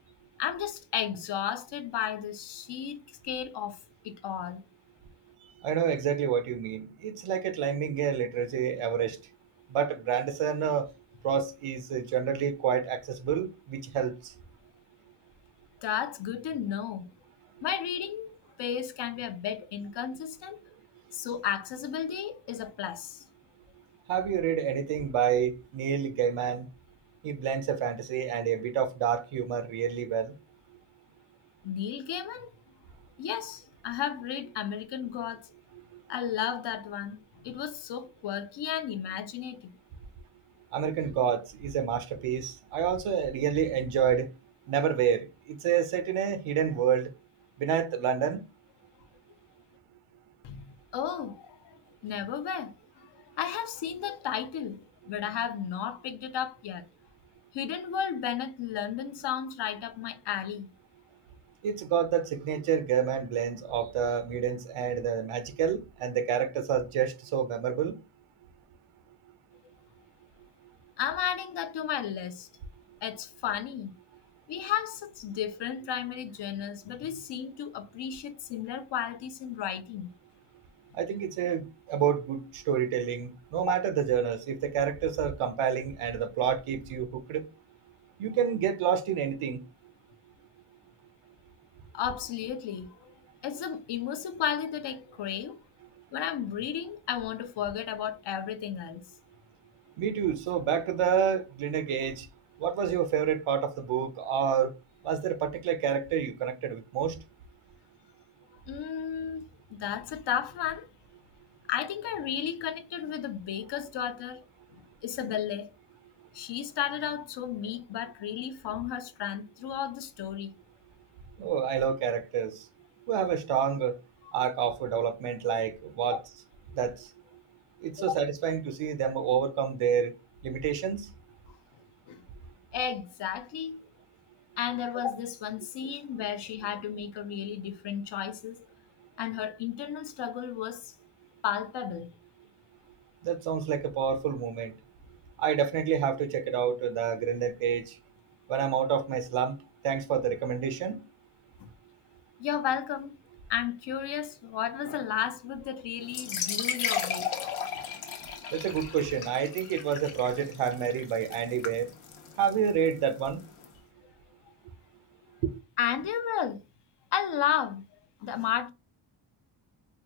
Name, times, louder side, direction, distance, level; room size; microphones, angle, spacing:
voice 1, 0.4-3.8 4.0-4.6 15.8-17.1 17.6-18.3 18.6-20.6 21.1-23.2 31.6-32.5 33.2-35.5 36.1-39.7 50.4-56.9 57.5-60.7 71.0-72.5 73.0-73.9 74.5-80.1 83.6-83.7 91.9-93.1 93.4-95.6 96.1-99.1 108.7-110.9 111.7-114.4 115.0-115.7 116.3-120.5 128.0-128.2 132.1-132.2 132.7-133.9 134.6-138.7 139.2-140.9 141.4-142.1 151.6-151.7 152.4-153.2 153.5-157.3 157.8-157.9 165.8-166.6 167.1-167.8 168.2-168.7, left 9 dB, 55° left, 0.6 m, -33 dB
voice 2, 5.6-9.2 9.7-10.9 11.2-14.1 24.1-26.7 27.2-30.3 35.9-36.0 40.7-44.3 44.7-47.1 47.6-48.4 61.6-68.0 80.9-87.5 88.2-89.6 100.0-102.3 102.6-104.7 105.0-107.1 121.4-122.6 123.1-123.9 124.3-126.2 126.7-127.0 127.8-130.1 130.4-131.1 143.2-144.7 145.4-147.9 148.5-149.6 149.8-151.0 158.5-161.9 162.4-163.4, right 8 dB, 80° right, 0.8 m, -28 dB
sound 1, 156.1-163.7, left 8 dB, 80° left, 1.0 m, -35 dB
4.6 x 2.3 x 2.9 m
cardioid pair, 140°, 50 cm